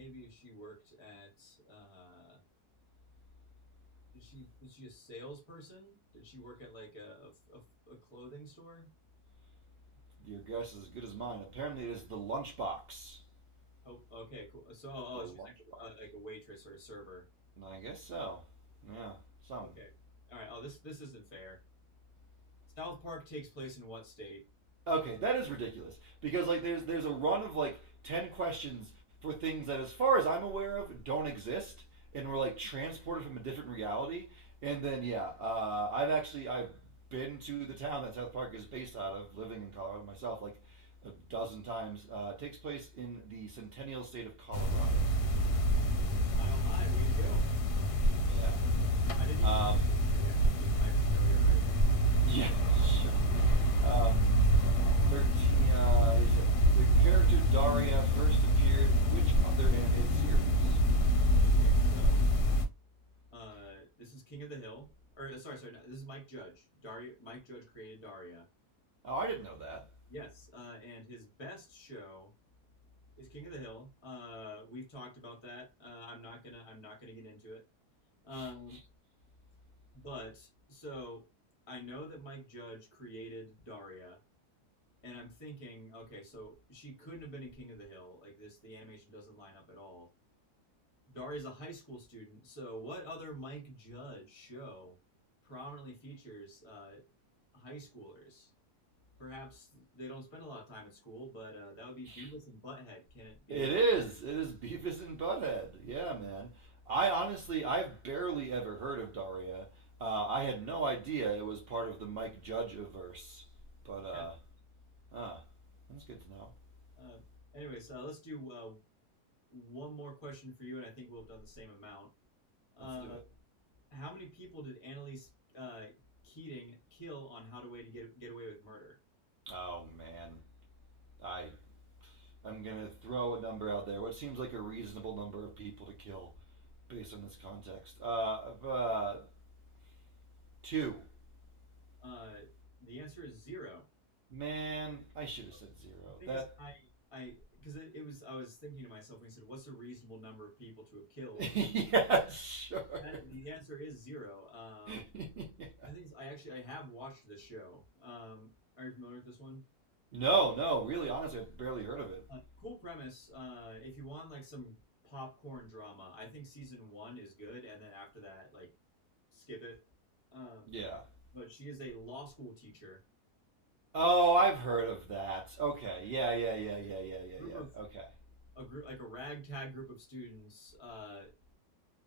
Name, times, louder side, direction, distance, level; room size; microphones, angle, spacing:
voice 1, 0.0-2.4 4.1-8.9 13.8-17.3 19.6-19.9 20.3-21.6 22.8-24.4 46.2-47.5 49.0-49.8 50.1-51.6 61.4-62.2 63.3-64.9 65.2-68.5 70.1-72.3 73.2-77.6 78.2-78.8 79.9-81.3 81.7-84.2 85.0-90.1 91.1-95.0 95.4-97.1 97.5-98.5 99.2-103.7 114.1-114.3 117.0-117.2 117.5-118.8 119.5-122.1 122.7-123.2 123.9-129.0 142.0-142.5 142.8-143.9 145.5-145.6 146.2-151.4 153.0-155.0 155.8-159.6 162.3-164.8 165.0-168.7 169.3-169.8 170.3-170.7 171.3-173.0 177.4-177.8 178.5-181.3, equal, 30° left, 0.5 m, -47 dB
voice 2, 10.2-13.2 15.1-15.3 17.6-18.4 18.8-19.2 19.4-19.7 24.9-28.9 29.2-31.8 32.1-36.8 37.1-45.0 48.3-48.6 49.4-49.9 52.2-54.4 55.1-60.8 69.0-69.8 102.1-102.3 103.5-106.5 106.9-109.7 110.0-113.4 113.8-114.3 115.1-115.4 115.9-116.5 123.0-123.2 129.5-130.4 131.2-131.6 132.0-132.1 132.4-136.3 136.9-139.3 140.6-141.0 144.3-146.5 151.3-153.0 154.9-155.9 160.1-162.2 170.7-171.0 173.9-178.1, right 4 dB, 75° right, 0.5 m, -36 dB
sound 1, 44.5-62.7, right 1 dB, 90° left, 1.2 m, -26 dB
2.6 x 2.1 x 2.4 m
omnidirectional pair, 1.7 m